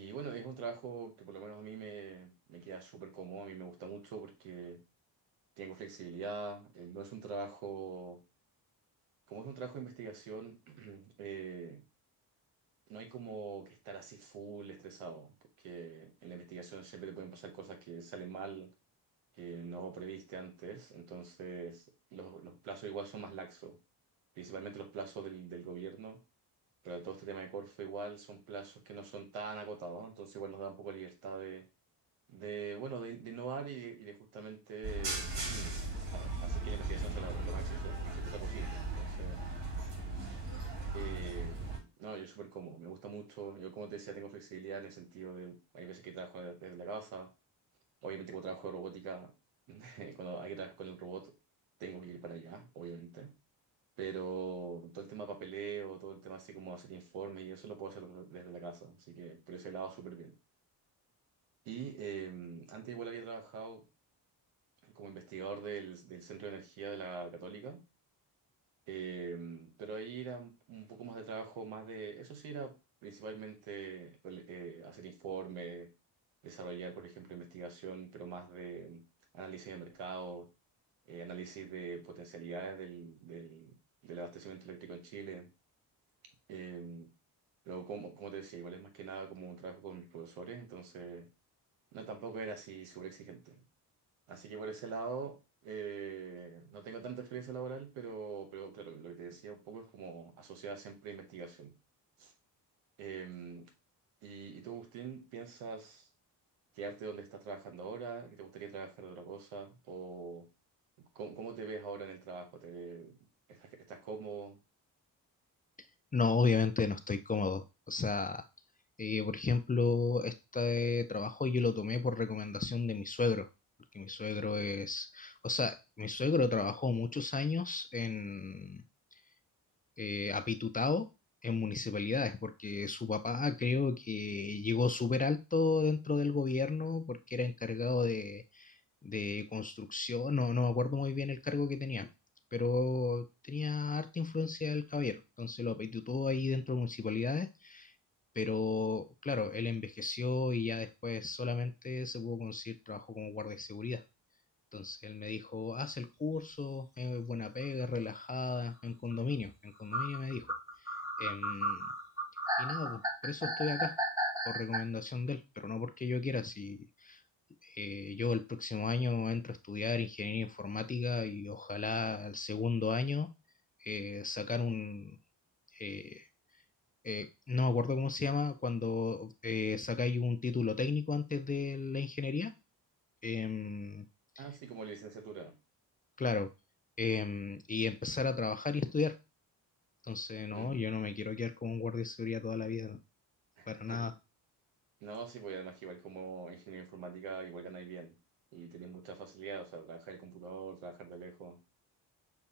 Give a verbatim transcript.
Y bueno, es un trabajo que por lo menos a mí me, me queda súper cómodo, a mí me gusta mucho porque tengo flexibilidad, eh, no es un trabajo, como es un trabajo de investigación, eh, no hay como que estar así full estresado, porque en la investigación siempre te pueden pasar cosas que salen mal, que no previste antes, entonces los, los plazos igual son más laxos, principalmente los plazos del, del gobierno, pero todo este tema de Corfo igual son plazos que no son tan acotados, entonces igual nos da un poco de libertad de, de bueno, de, de innovar y de, y de justamente hacer que la investigación sea lo más exitosa posible. Entonces, eh, no, yo súper cómodo, me gusta mucho, yo como te decía tengo flexibilidad en el sentido de, hay veces que trabajo desde la casa, obviamente cuando trabajo de robótica, cuando hay que trabajar con el robot tengo que ir para allá, obviamente. Pero todo el tema de papeleo, todo el tema así como hacer informes y eso lo puedo hacer desde la casa, así que por ese lado súper bien. Y eh, antes igual había trabajado como investigador del, del Centro de Energía de la Católica, eh, pero ahí era un poco más de trabajo, más de, eso sí era principalmente eh, hacer informes, desarrollar por ejemplo investigación, pero más de análisis de mercado, eh, análisis de potencialidades del, del, del abastecimiento eléctrico en Chile. Eh, pero como, como te decía, igual es más que nada como un trabajo con mis profesores, entonces no tampoco era así súper exigente. Así que por ese lado eh, no tengo tanta experiencia laboral, pero, pero claro, lo que te decía un poco es como asociada siempre a investigación. Eh, y, y tú, Agustín, ¿piensas quedarte donde estás trabajando ahora? ¿Te gustaría trabajar de otra cosa? ¿O cómo, cómo te ves ahora en el trabajo? ¿Te, estás, estás cómodo? No, obviamente no estoy cómodo. O sea, eh, por ejemplo, este trabajo yo lo tomé por recomendación de mi suegro, porque mi suegro es, o sea, mi suegro trabajó muchos años en eh, apitutado en municipalidades, porque su papá creo que llegó súper alto dentro del gobierno porque era encargado de, de construcción, no, no me acuerdo muy bien el cargo que tenía, pero tenía harta influencia del caballero, entonces lo apitutó ahí dentro de municipalidades, pero claro, él envejeció y ya después solamente se pudo conseguir trabajo como guardia de seguridad. Entonces él me dijo, haz el curso, es buena pega, relajada, en condominio, en condominio me dijo. Em, y nada, pues, por eso estoy acá, por recomendación de él, pero no porque yo quiera. Si eh, yo el próximo año entro a estudiar ingeniería informática y ojalá al segundo año eh, sacar un, eh, eh, no me acuerdo cómo se llama, cuando eh, sacáis un título técnico antes de la ingeniería. Em, Ah, sí, como licenciatura. claro, em, y empezar a trabajar y estudiar. Entonces, no, Mm. yo no me quiero quedar como un guardia de seguridad toda la vida, no, para nada. No, sí, pues además que igual como ingeniero informática igual ganáis bien y tenéis mucha facilidad, o sea, trabajar el computador, trabajar de lejos.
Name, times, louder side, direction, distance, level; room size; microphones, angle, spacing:
voice 1, 0.0-4.8 5.6-8.2 9.3-11.8 12.9-15.3 15.6-18.7 19.3-21.8 22.1-23.8 24.4-26.2 26.8-31.7 32.3-39.4 40.9-47.3 48.0-49.3 49.7-51.4 51.8-53.3 54.0-60.3 61.7-63.8 64.8-67.8 68.9-72.7 73.0-75.9 76.4-79.0 79.3-80.5 81.1-83.8 84.0-85.5 86.5-87.1 87.7-91.3 91.9-93.6 94.3-101.7 102.2-102.3 103.0-103.7 104.2-106.1 106.7-110.5 111.0-113.2 113.5-114.6 184.4-185.6 190.5-190.8 193.6-194.1 195.0-198.2 198.5-201.6, right 5 dB, 90° right, 0.9 m, -44 dB
sound 1, 34.8-41.8, right 2 dB, 60° right, 1.5 m, -37 dB
voice 2, 116.1-118.5 119.0-123.5 123.9-128.8 130.0-131.1 131.4-142.1 142.5-147.9 148.4-154.0 154.7-160.5 161.2-161.9 162.6-164.0 164.4-167.2 167.6-173.3 173.8-175.2 175.7-176.3 177.0-182.5 183.2-184.1 184.4-184.5 186.2-186.5 187.0-189.2 190.0-193.0 193.7-194.1, left 4 dB, 20° left, 0.4 m, -34 dB
sound 2, 157.6-157.7 159.1-159.2 159.9-164.8, right 1 dB, 5° right, 1.2 m, -34 dB
6.8 x 2.3 x 2.8 m
supercardioid pair, 45°, 47 cm